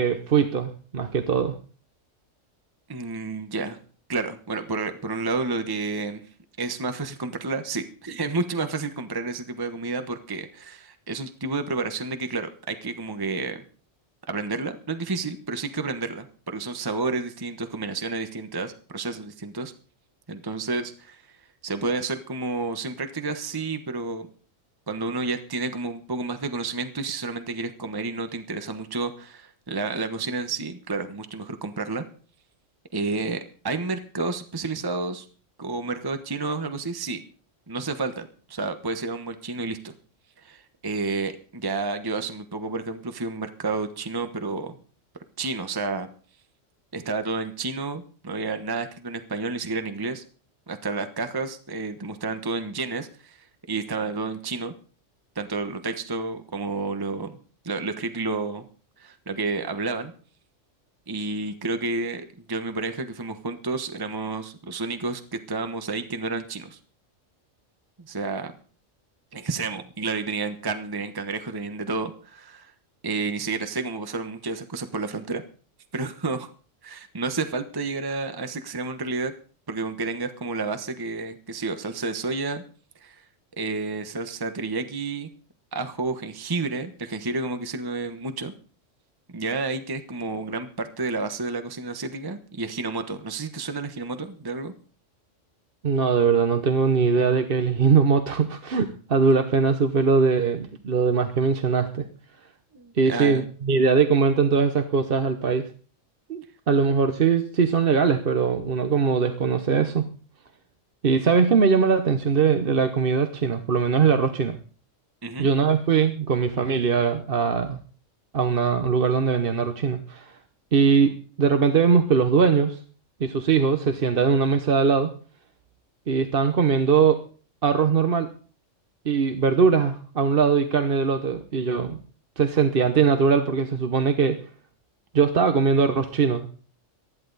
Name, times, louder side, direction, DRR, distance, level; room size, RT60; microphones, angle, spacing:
voice 1, 0.0-1.5 95.8-102.1 103.0-105.7 106.3-110.0 111.0-114.6 115.4-117.8 118.3-120.3 120.7-121.1 121.4-122.8 123.2-125.1 126.1-127.2 127.6-128.3 129.0-132.0 132.4-134.4 135.1-136.5, right 5 dB, 50° right, 7 dB, 1.1 m, -21 dB
voice 2, 2.9-3.8 4.1-6.2 6.6-13.6 14.3-19.7 20.3-21.2 21.6-24.3 24.9-32.0 32.9-35.3 35.6-37.2 37.7-39.9 40.4-44.8 45.4-46.1 46.9-50.2 50.7-54.7 55.3-57.4 57.6-58.6 59.0-60.1 61.1-66.8 68.0-68.5 69.3-72.7 73.0-75.4 75.9-76.5 76.8-79.3 79.7-82.6 83.0-83.2 83.6-85.3 85.7-88.5 89.3-94.7 102.7-103.4 115.2-115.5, right 3 dB, 20° right, 8 dB, 1.0 m, -30 dB
19.0 x 13.5 x 4.0 m, 0.42 s
omnidirectional pair, 1.3 m